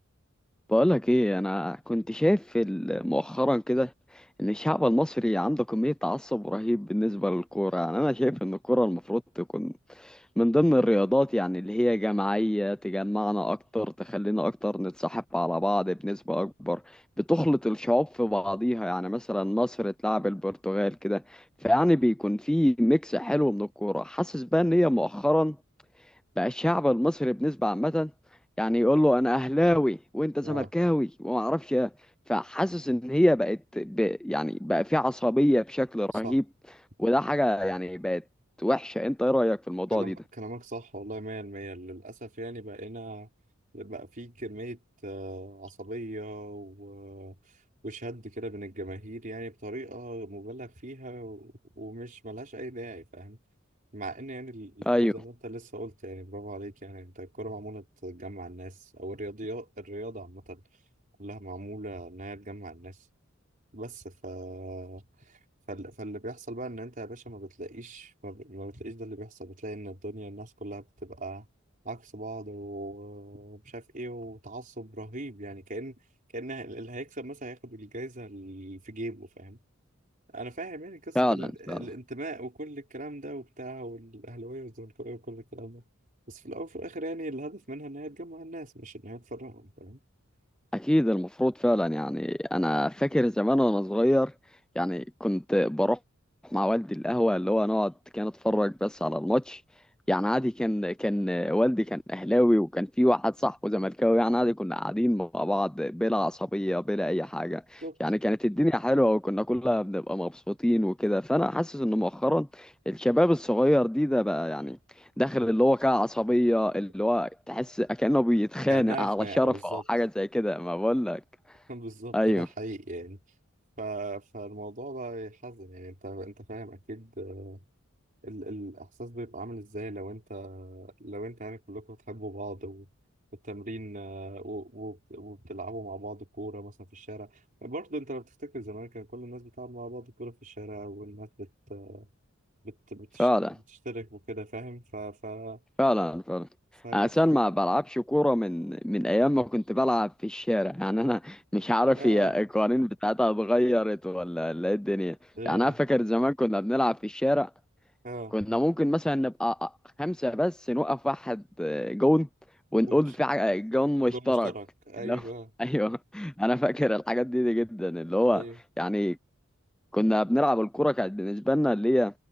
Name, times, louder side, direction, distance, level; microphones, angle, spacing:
voice 1, 0.7-25.6 26.4-28.1 28.6-31.9 32.3-36.4 37.0-38.2 38.6-40.2 54.9-55.1 81.2-81.8 90.7-94.3 94.8-96.0 96.4-99.6 100.1-121.2 122.1-122.5 143.2-143.6 145.8-146.5 146.9-155.2 155.5-157.5 158.3-159.7 160.0-162.3 162.7-164.5 165.0-165.2 165.6-168.4 168.8-169.2 169.9-172.1, left 1 dB, 5° left, 0.3 m, -26 dB
voice 2, 39.9-43.3 43.7-47.4 47.8-53.4 53.9-60.6 61.2-63.0 63.7-65.4 65.7-71.5 71.8-75.9 76.3-79.6 80.3-85.8 86.3-90.0 107.8-108.0 118.7-119.8 121.7-123.2 123.8-127.6 128.2-132.9 133.4-137.3 137.6-142.1 142.6-145.6 146.8-147.1 152.0-152.3 155.3-155.8 158.0-158.4 162.9-163.0 164.1-165.5 168.3-168.6, right 1 dB, 40° right, 4.6 m, -39 dB
head